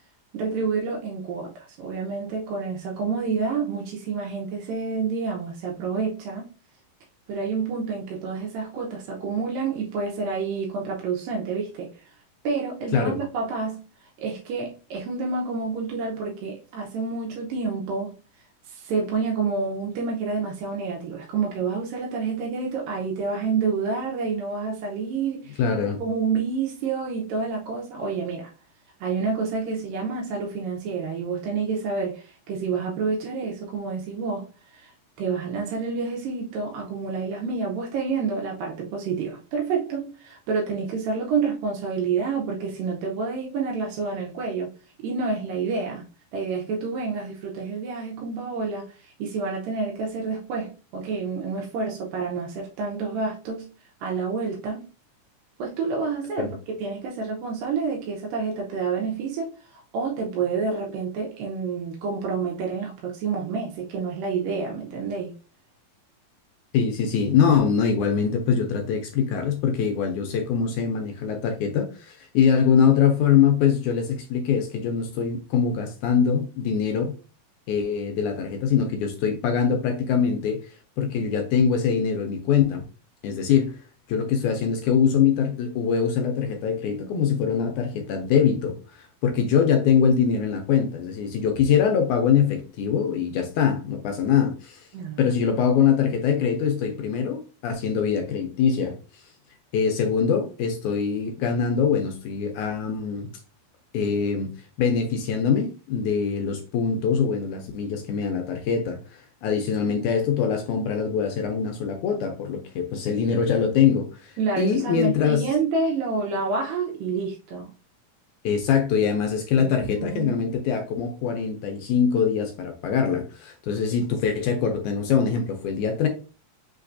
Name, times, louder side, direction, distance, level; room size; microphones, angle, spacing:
voice 1, 0.3-6.5 7.3-11.9 12.4-13.8 14.2-18.1 18.7-25.6 26.0-28.5 29.0-34.5 34.7-34.9 35.2-44.7 45.0-46.1 46.3-53.7 54.0-54.8 55.6-59.5 59.9-65.3 94.9-95.3 114.4-117.7 119.6-120.4, right 4 dB, 85° right, 2.5 m, -28 dB
voice 2, 25.6-26.0 56.4-56.5 66.7-77.1 77.7-82.8 83.2-83.8 84.1-94.8 95.2-99.2 99.7-103.3 103.9-109.0 109.4-115.4 118.4-126.1, left 7 dB, 75° left, 1.8 m, -23 dB
5.7 x 3.3 x 2.6 m
omnidirectional pair, 4.0 m